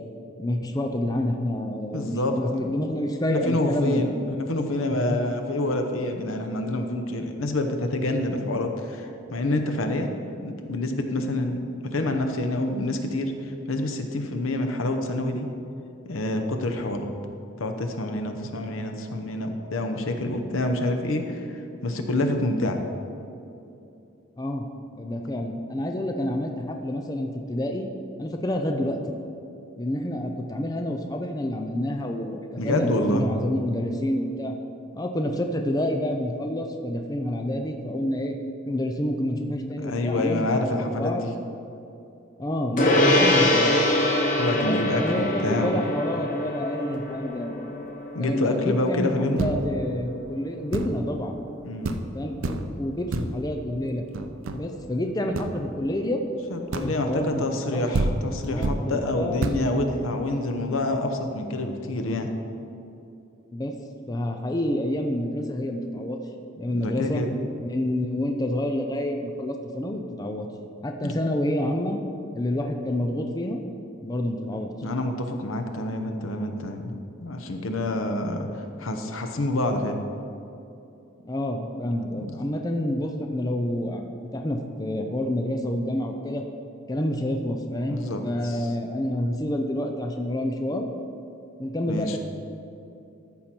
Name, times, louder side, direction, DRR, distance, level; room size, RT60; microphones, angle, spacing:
voice 1, 0.4-4.0 4.9-5.2 24.4-24.7 25.0-27.9 28.2-29.0 29.8-34.5 34.9-38.4 38.7-41.2 42.4-43.8 44.6-47.5 48.2-51.3 52.1-54.0 54.5-56.2 56.8-57.8 58.4-59.4 63.5-63.7 64.1-66.2 66.6-67.2 67.6-70.5 70.8-72.0 72.3-73.6 74.0-74.7 81.2-86.4 86.9-90.9 91.6-92.2, left 1 dB, 20° left, 4 dB, 0.5 m, -28 dB
voice 2, 1.9-2.7 3.3-10.1 10.4-11.6 11.9-15.5 16.0-17.1 17.6-22.8 32.6-33.2 39.8-41.3 44.4-45.8 48.1-49.5 51.6-52.0 56.5-62.3 66.7-67.4 71.0-71.1 74.8-77.0 77.2-80.0 82.2-82.3 87.9-88.7 91.8-92.2, left 1 dB, 80° left, 5 dB, 0.9 m, -27 dB
Gong, 42.8-52.5, left 1 dB, 40° left, 1.0 m, -25 dB
sound 1, 49.4-49.9 50.7-51.1 51.5-51.6 51.8-52.2 52.4-52.8 53.1-53.5 54.1-54.8 55.3-55.6 56.7-57.1 57.7-57.8 57.9-58.9 59.4-59.7, right 2 dB, 75° right, 0.6 m, -28 dB
13.5 x 5.6 x 4.4 m, 2.7 s
head